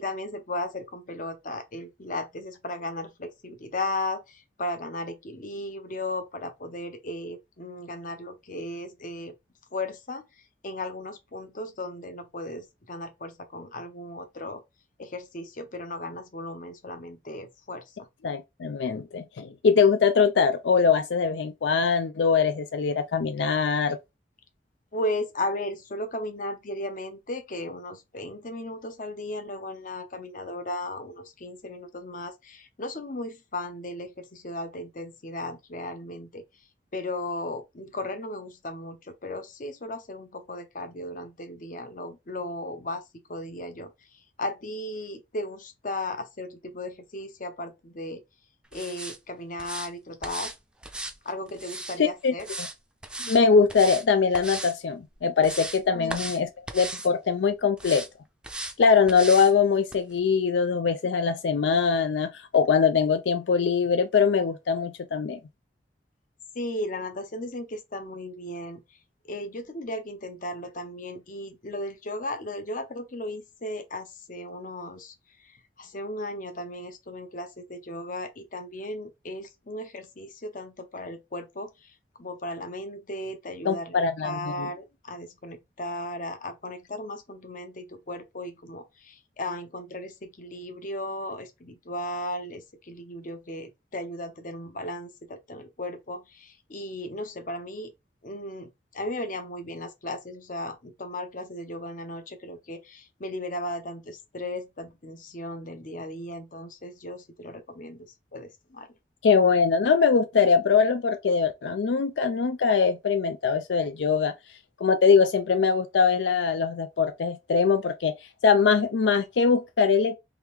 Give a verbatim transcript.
también se puede hacer con pelota. El pilates es para ganar flexibilidad, para ganar equilibrio, para poder eh, ganar lo que es eh, fuerza en algunos puntos donde no puedes ganar fuerza con algún otro ejercicio, pero no ganas volumen, solamente fuerza. Exactamente. ¿Y te gusta trotar o lo haces de vez en cuando? ¿Eres de salir a caminar? Pues, a ver, suelo caminar diariamente, que unos veinte minutos al día, luego en la caminadora unos quince minutos más. No soy muy fan del ejercicio de alta intensidad realmente, pero correr no me gusta mucho, pero sí suelo hacer un poco de cardio durante el día, lo, lo básico diría yo. ¿A ti te gusta hacer otro tipo de ejercicio aparte de eh, caminar y trotar? ¿Algo que te gustaría sí, hacer? Sí. Me gustaría también la natación. Me parece que también es un deporte muy completo. Claro, no lo hago muy seguido, dos veces a la semana o cuando tengo tiempo libre, pero me gusta mucho también. Sí, la natación dicen que está muy bien. Eh, yo tendría que intentarlo también. Y lo del yoga, lo del yoga creo que lo hice hace unos, hace un año también estuve en clases de yoga y también es un ejercicio tanto para el cuerpo como para la mente, te ayuda a relajar, a desconectar, a, a conectar más con tu mente y tu cuerpo y como a encontrar ese equilibrio espiritual, ese equilibrio que te ayuda a tener un balance tanto en el cuerpo. Y no sé, para mí, mmm, a mí me venían muy bien las clases, o sea, tomar clases de yoga en la noche creo que me liberaba de tanto estrés, tanta tensión del día a día, entonces yo sí te lo recomiendo si puedes tomarlo. Qué bueno, no me gustaría probarlo porque de verdad nunca, nunca he experimentado eso del yoga. Como te digo, siempre me ha gustado es la, los deportes extremos porque, o sea, más, más que buscar el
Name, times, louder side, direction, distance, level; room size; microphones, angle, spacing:
voice 1, 0.0-9.3 9.7-10.2 10.6-14.6 15.0-18.1 24.9-36.4 36.9-43.0 43.3-43.9 44.4-48.2 48.7-50.5 51.2-52.5 55.9-56.2 66.5-68.8 69.2-75.1 75.4-81.9 82.2-97.9 98.2-108.9, left 1 dB, 50° left, 0.8 m, -36 dB
voice 2, 18.2-24.0 52.0-52.7 53.2-58.0 58.8-65.4 83.7-84.7 109.2-114.3 114.8-118.1 118.4-120.2, left 5 dB, 90° left, 0.4 m, -22 dB
sound 1, 48.7-49.2 49.6-49.9 50.2-50.6 50.8-52.0 52.4-52.7 53.0-53.4 53.7-54.0 54.3-54.7 55.1-55.8 56.1-56.4 56.7-57.1 57.8-58.1 58.4-58.7 59.1-59.5 59.9-60.0, right 2 dB, 5° right, 0.5 m, -36 dB
3.6 x 3.3 x 3.1 m
head